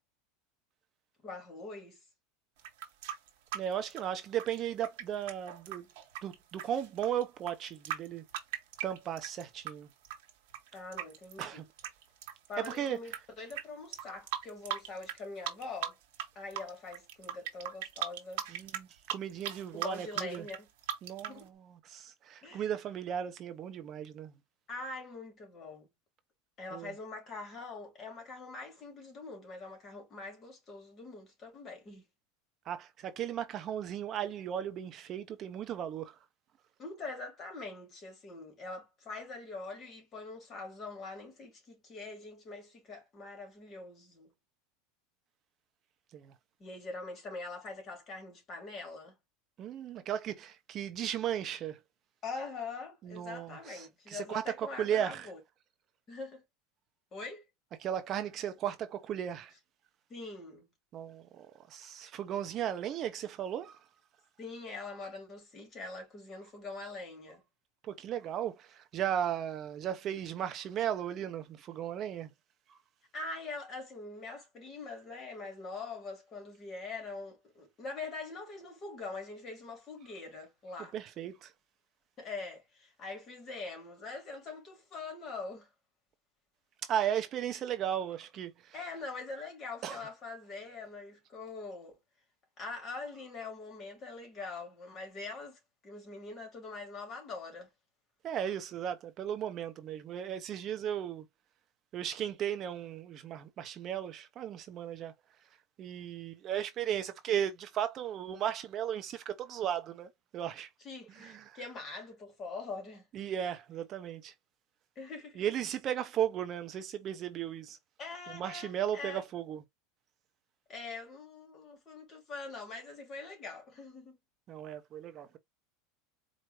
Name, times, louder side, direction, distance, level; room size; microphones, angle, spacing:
voice 1, 1.2-2.0 10.7-11.7 12.5-16.0 16.4-18.4 19.7-20.7 21.3-21.5 22.4-22.7 24.7-25.9 26.6-32.0 36.8-44.3 46.6-49.2 52.2-55.4 56.1-56.4 57.1-57.4 60.1-60.7 64.4-67.4 73.1-81.0 82.2-85.7 88.7-92.0 92.6-97.7 110.8-113.1 115.0-115.4 118.0-119.2 120.7-124.2, left 3 dB, 30° left, 2.4 m, -43 dB
sound 1, 2.6-9.7 10.0-13.2 13.5-13.6 13.9-15.2 15.4-16.3 16.5-21.4, right 11 dB, 65° right, 1.2 m, -38 dB
voice 2, 3.5-5.9 6.2-8.2 8.8-9.9 11.4-11.6 12.6-13.0 18.5-20.4 21.0-24.3 26.7-26.9 32.7-36.2 46.1-46.3 49.6-51.8 53.0-55.3 57.8-59.5 60.9-63.8 67.8-72.3 72.7-72.8 80.9-81.5 86.8-88.8 89.8-90.0 98.2-101.2 101.9-105.1 105.8-110.7 111.1-111.6 113.1-114.3 115.4-117.8 118.3-119.6 124.5-125.4, right 10 dB, 35° right, 0.6 m, -36 dB
4.5 x 2.5 x 3.1 m
supercardioid pair, 135°, 0 cm